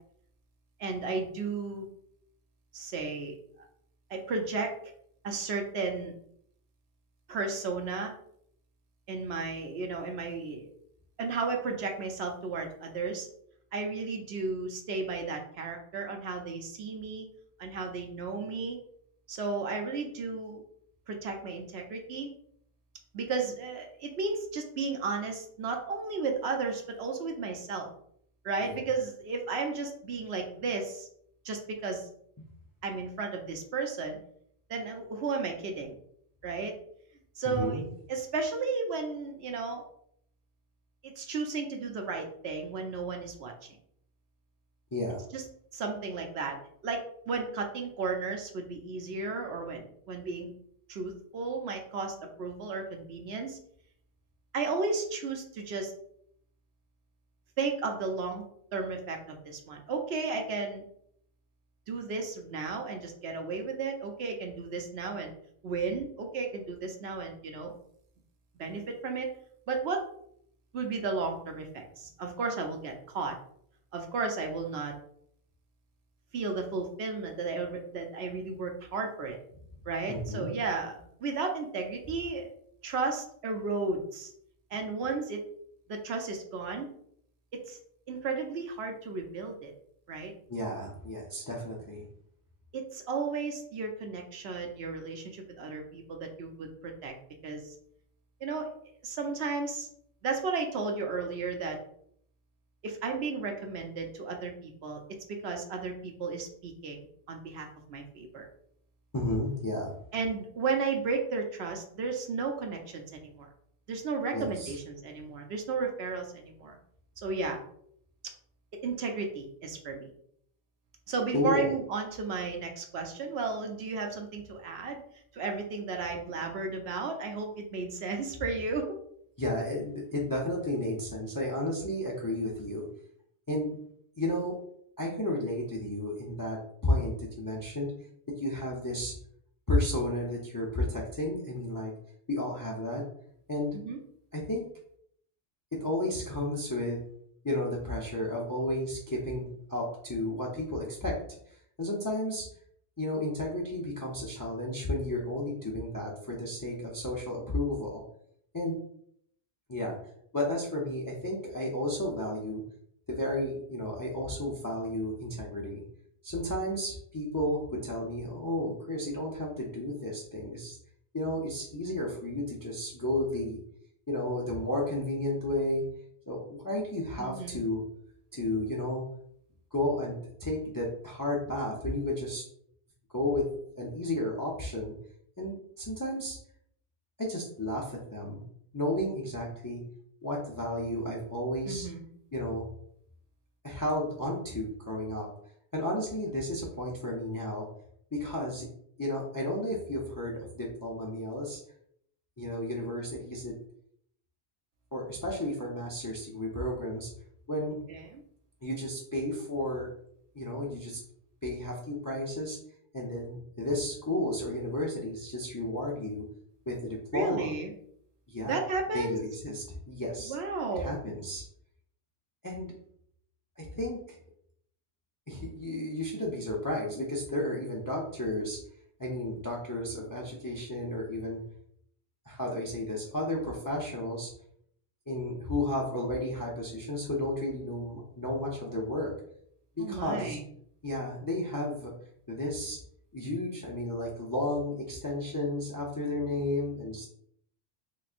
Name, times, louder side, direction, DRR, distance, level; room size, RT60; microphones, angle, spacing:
voice 1, 0.8-1.9 2.7-3.4 4.1-4.7 5.2-6.1 7.3-8.1 9.1-10.7 11.2-13.3 13.7-17.3 17.6-18.8 19.3-20.6 21.1-22.3 23.1-27.9 28.4-31.1 31.4-32.1 32.8-34.2 34.7-36.0 36.4-36.8 37.4-37.8 38.1-39.8 41.0-43.5 45.3-45.4 45.7-46.6 46.8-50.5 50.9-53.6 54.5-55.9 57.6-58.4 58.7-60.8 61.9-65.3 65.6-67.7 68.6-69.3 69.7-70.0 70.7-73.4 73.9-74.9 76.3-79.4 79.9-82.5 82.8-84.3 84.7-85.4 85.9-86.9 87.5-87.8 88.1-89.7 90.1-90.3 92.7-97.1 97.4-97.8 98.4-98.7 99.0-99.9 100.2-101.8 102.8-108.5 110.1-113.5 113.9-116.8 117.2-117.6 118.8-120.1 121.1-125.0 125.3-129.0 143.7-144.0 177.2-177.6 191.7-192.1 207.9-208.2 217.1-217.7 218.5-219.2 220.3-220.9 239.8-240.4, right 4 dB, 70° right, 3 dB, 0.9 m, -34 dB
voice 2, 37.4-37.8 44.9-45.2 80.1-80.5 90.5-92.1 109.1-109.9 114.3-114.7 121.3-121.7 129.4-132.9 133.5-133.8 134.2-134.5 135.0-137.9 138.4-139.1 139.7-141.9 142.3-143.0 143.5-143.8 144.3-144.6 145.8-147.0 147.4-152.5 153.0-158.0 158.5-158.8 159.7-160.0 160.3-162.6 163.1-165.8 166.2-170.8 171.1-173.6 174.1-175.8 176.3-177.8 178.3-179.0 179.7-182.4 183.1-183.4 183.8-184.9 185.4-186.4 187.2-188.4 188.7-189.8 190.2-191.9 192.3-192.7 193.6-195.3 195.7-197.7 198.1-198.7 199.0-201.6 202.4-203.5 204.9-207.1 207.5-207.8 208.6-209.9 210.3-211.0 211.4-212.6 212.9-216.3 216.7-217.5 218.3-218.6 218.9-220.4 220.7-221.4 222.4-222.7 223.6-224.2 225.3-228.6 229.0-231.4 232.3-234.3 235.1-239.1 239.8-240.4 240.8-241.9 242.3-242.8 243.1-247.1, left 1 dB, 30° left, -2 dB, 0.4 m, -32 dB
3.5 x 3.0 x 2.5 m, 0.66 s
omnidirectional pair, 1.1 m